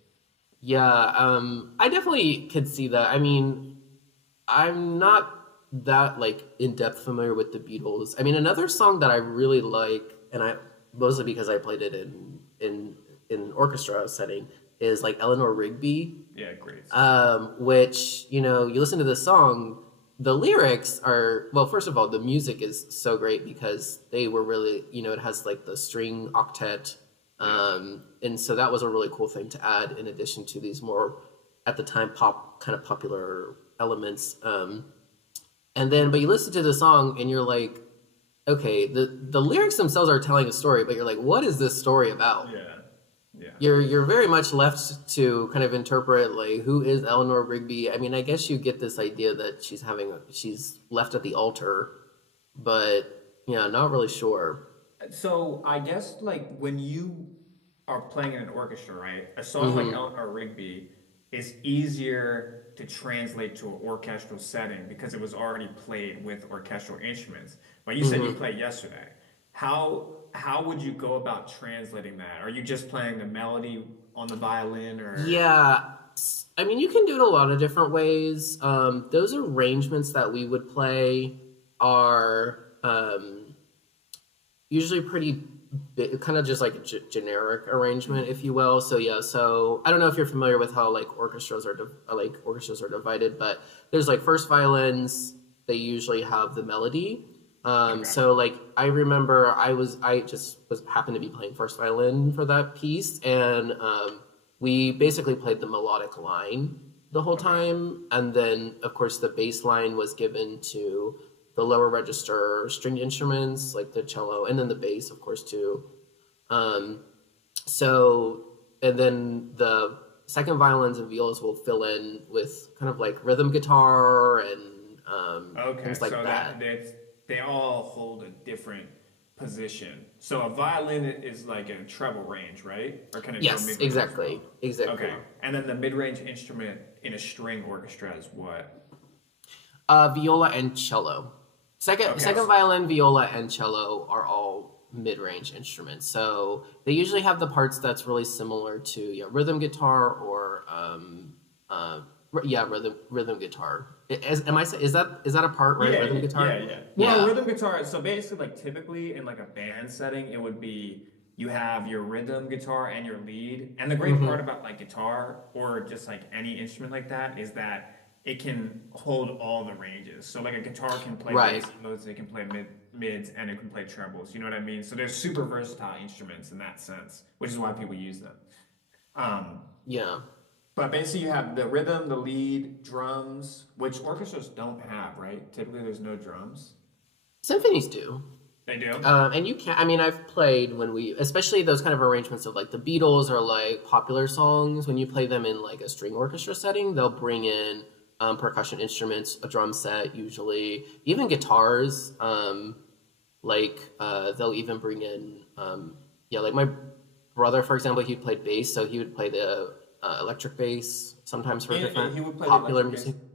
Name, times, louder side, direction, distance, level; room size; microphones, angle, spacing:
voice 1, 0.6-3.6 4.5-5.3 5.7-10.0 10.3-10.6 10.9-12.9 13.3-14.5 14.8-16.1 16.9-19.8 20.2-26.9 27.4-31.1 31.7-33.5 33.8-34.8 35.8-37.7 38.5-42.5 43.6-51.9 52.6-53.0 53.5-54.6 59.6-60.0 68.0-68.3 75.2-75.8 76.2-81.3 81.8-82.5 82.8-83.5 84.7-85.4 85.7-93.6 93.9-95.3 95.7-97.2 97.6-104.2 104.6-106.7 107.1-111.1 111.6-115.8 116.5-117.0 117.7-118.4 118.8-119.9 120.3-122.5 122.8-125.6 125.8-126.5 133.4-135.2 139.9-141.3 141.8-144.7 144.9-146.6 146.9-151.3 151.7-152.0 152.3-153.8 154.1-156.5 157.0-157.3 164.1-164.4 171.3-171.6 179.9-180.2 187.4-188.2 189.0-197.8 198.2-200.8 201.1-202.7 203.4-205.9 206.3-206.7 207.4-209.7 210.0-212.1 212.5-213.1, left 5 dB, 30° left, 0.4 m, -24 dB
voice 2, 16.4-17.0 27.4-27.7 42.4-42.8 43.3-43.6 55.0-57.2 57.9-60.8 61.3-62.5 62.8-69.1 69.5-70.0 70.3-73.9 74.1-75.4 88.0-88.2 97.9-98.2 107.3-107.6 125.5-126.8 127.3-128.9 129.4-134.3 134.9-138.7 142.0-142.3 154.5-154.6 155.8-161.0 161.4-167.8 168.2-177.1 177.4-178.3 179.1-179.7 180.8-186.7 188.7-189.1 211.7-213.0, left 3 dB, 90° left, 1.0 m, -31 dB
20.0 x 8.0 x 2.4 m
head